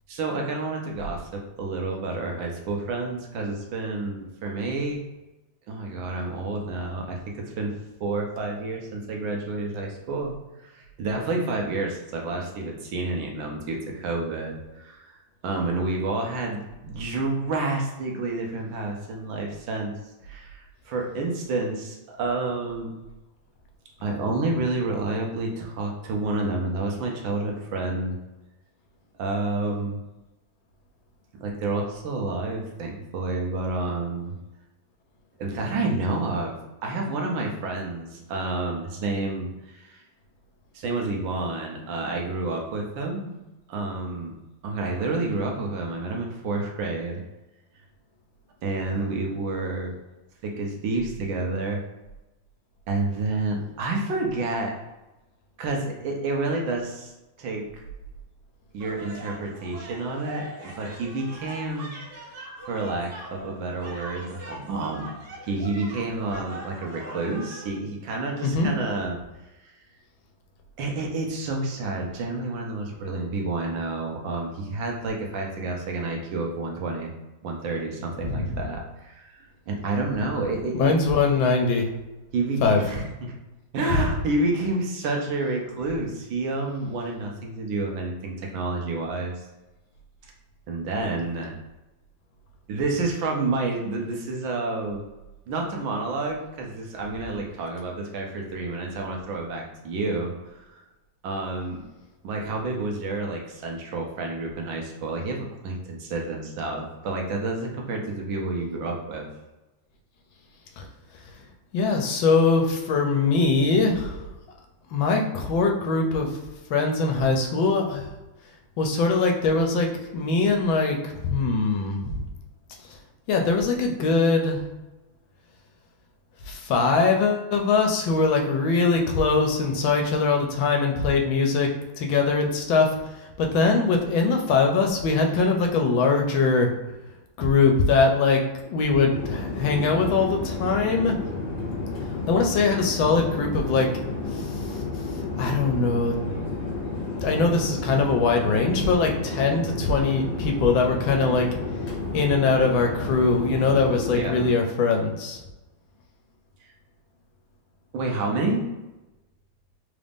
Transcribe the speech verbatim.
So I kinda wanted to gossip a little about our high school friends, 'cause it's been for me oh my god, I'm old now. I think it's been four or five years since I graduated high school. Definitely five years since I've last even seen any of them due to COVID. Um, and we've all had drastically different paths in life since. For instance, um, I've only really reliably talked to one of them, and that was my childhood friend. Um, like, they're all still alive, thankfully, but, um, that I know of. I have one of my friends, um, his name his name was Yvonne. Uh, I grew up with him. Um, oh my god, I literally grew up with him. I met him in fourth grade, and we were thick as thieves together. And then I forget, because it, it really does take your interpretation on it, but he became, for lack of a better word, um, he, he became um, like a recluse. He, he kind of just Mhm. kind of. It, it, it's so sad. Generally, one of the most brilliant people I know. Um, he had like, if I had to guess, like an I Q of one twenty, one thirty, something like that. And I don't know. It, it, Mine's one he ninety-five. became he became such a recluse. He um wanted nothing to do with anything technology wise. And then this is from my th- this is uh not to monologue, because I'm gonna like talk about this guy for three minutes. I want to throw it back to you. Um, like, how big was your like central friend group in high school? Like, you have acquaintances and stuff, but like that doesn't compare to the people you grew up with. Yeah, so for me, my core group of friends in high school was sort of like there was like me and like, hmm, yeah, there was like a good five of us who were like really close and saw each other all the time and played music together and stuff. But then within the five of us, we had kind of like a larger group that like we would hang out with all the time. I want to say I had a solid group of like, I don't know, I know this is kind of a wide range, but like ten to twenty people that were kind of like in and out of our crew, you know, that was like Yeah. really our friends. Wait, how many?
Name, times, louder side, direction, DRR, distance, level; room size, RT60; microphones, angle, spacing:
voice 1, 0.1-5.0 5.7-7.7 8.0-10.3 10.6-19.9 20.2-23.0 24.0-28.2 29.2-30.0 31.4-34.4 35.4-36.5 36.8-40.0 40.7-43.4 43.7-44.3 44.6-47.2 48.6-49.9 50.4-51.8 52.9-54.8 55.6-57.1 57.4-57.6 58.7-61.9 62.7-65.2 65.4-69.2 69.6-69.7 70.8-77.1 77.4-80.9 82.3-83.3 83.7-89.3 90.7-91.5 92.7-95.0 95.5-100.8 101.2-101.8 102.2-109.3 154.1-154.4 157.9-158.7, right 2 dB, 80° right, 1 dB, 1.5 m, -29 dB
sound 1, 58.8-67.7, right 2 dB, 50° right, 1.0 m, -41 dB
voice 2, 80.8-81.9 82.6-82.8 83.9-84.0 110.8-110.9 111.7-114.2 114.9-116.3 116.7-118.1 118.8-122.2 123.3-124.6 126.5-131.7 132.0-132.9 133.4-136.7 137.4-138.4 138.7-141.2 142.3-143.9 145.4-146.2 147.2-151.5 152.1-155.4, left 4 dB, 80° left, 3 dB, 1.4 m, -22 dB
Chatter / Fixed-wing aircraft airplane, 139.1-154.5, left 3 dB, 65° left, 1.4 m, -31 dB
3.9 x 2.5 x 3.4 m, 1.0 s
omnidirectional pair, 2.1 m